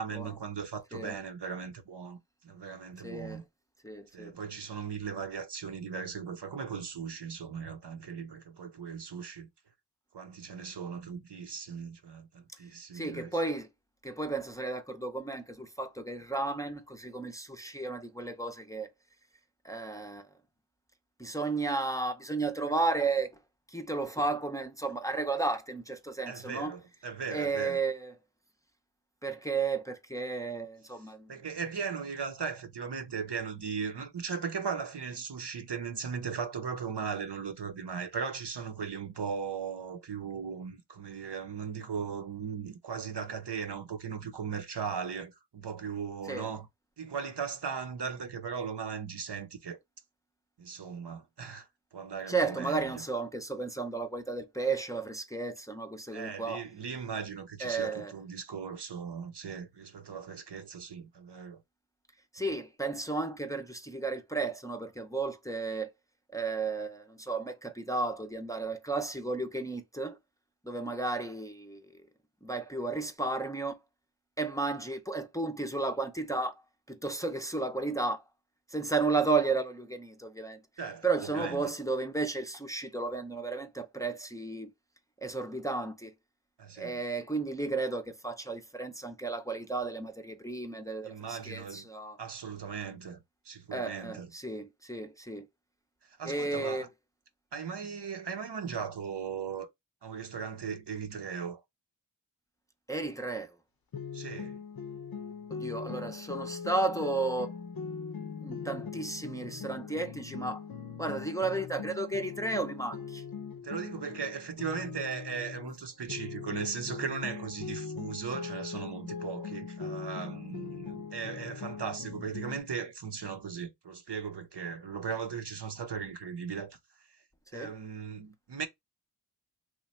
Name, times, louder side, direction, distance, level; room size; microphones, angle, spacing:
voice 1, 0.0-3.4 4.1-9.5 10.1-13.4 26.3-27.8 31.3-46.7 47.0-49.8 50.6-53.0 56.1-61.6 80.8-81.7 86.6-87.0 91.0-91.9 92.2-94.3 96.2-96.9 97.5-99.7 100.0-101.6 104.1-104.6 113.6-126.8 127.5-128.7, right 6 dB, 75° right, 0.7 m, -38 dB
voice 2, 3.0-3.4 3.8-4.3 12.9-13.7 14.0-18.9 19.6-20.3 21.2-23.3 23.7-26.7 27.3-28.1 29.2-31.3 46.3-46.5 52.3-56.6 57.6-58.1 62.3-65.9 66.3-70.2 70.6-72.0 72.4-73.8 74.4-76.6 76.9-78.2 78.7-80.6 81.0-84.7 85.2-86.1 86.8-92.2 93.7-95.5 96.2-96.9 102.9-103.5 105.5-107.5 108.4-110.6 111.0-113.2 127.5-127.7, right 3 dB, 10° left, 0.5 m, -33 dB
sound 1, 103.9-115.8 116.1-122.6, left 6 dB, 60° left, 0.5 m, -41 dB
3.1 x 2.2 x 4.1 m
wide cardioid pair, 45°, 42 cm